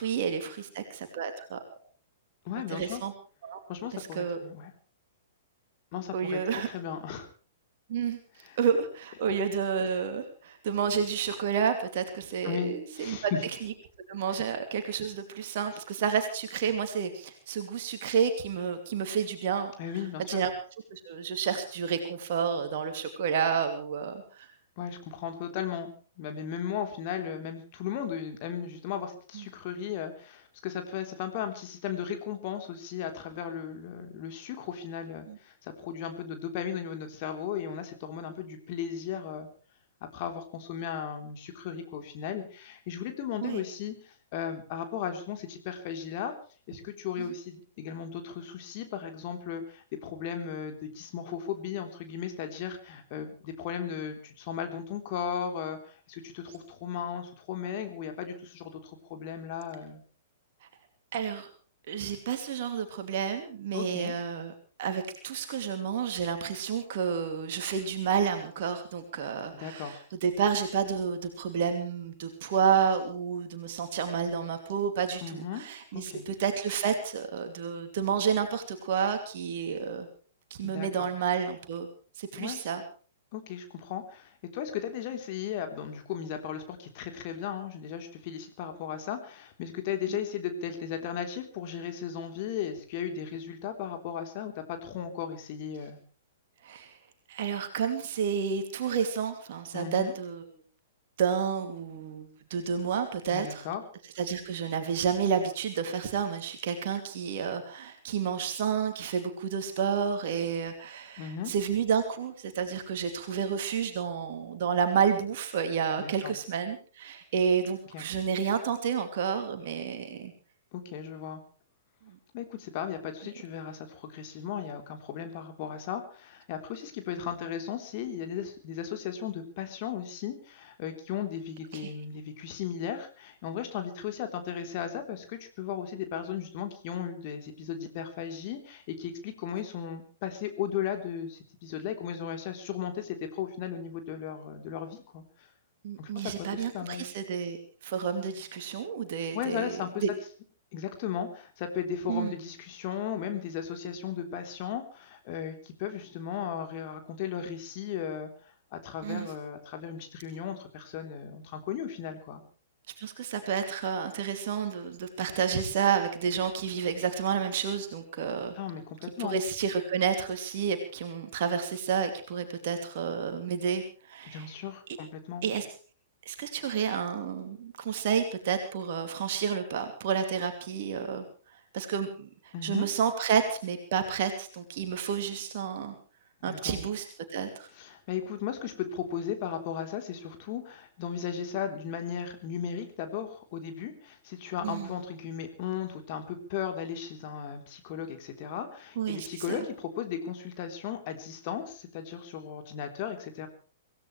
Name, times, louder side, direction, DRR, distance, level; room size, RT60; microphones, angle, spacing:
voice 1, 0.0-1.6 2.7-3.1 3.4-3.6 3.9-4.4 6.1-6.7 7.9-8.2 8.6-13.3 13.6-13.7 14.1-19.7 20.3-20.5 20.9-24.5 29.3-29.4 35.3-35.4 43.4-43.6 47.2-47.3 61.1-61.5 61.9-64.5 64.8-80.1 80.5-81.9 82.2-82.8 96.6-97.0 97.3-100.5 101.2-103.7 104.2-120.3 122.1-122.2 131.7-131.9 145.8-147.6 147.8-149.8 150.0-150.1 152.1-152.3 159.0-159.3 163.0-168.5 169.2-174.5 175.4-175.7 176.2-181.3 181.7-185.9 186.4-187.7 194.6-194.9 199.0-199.6, right 7 dB, 45° right, 6 dB, 2.6 m, -30 dB
voice 2, 2.4-3.0 3.7-4.7 5.9-7.3 8.4-8.6 12.4-13.4 14.3-14.4 19.8-20.4 24.8-39.5 40.1-46.3 46.7-60.0 63.7-64.1 69.5-70.0 75.2-75.6 75.9-76.3 80.6-81.1 82.4-82.6 83.3-96.0 99.7-100.1 103.3-103.8 111.2-111.5 116.0-116.4 117.9-118.1 120.7-121.4 122.3-145.5 146.0-147.1 149.3-150.2 150.7-162.4 168.6-169.4 174.2-175.4 182.5-182.9 186.4-186.8 187.8-203.5, left 8 dB, 40° left, 5 dB, 3.6 m, -36 dB
25.0 x 17.0 x 3.3 m, 0.39 s
figure-of-eight pair, 110°, 0 cm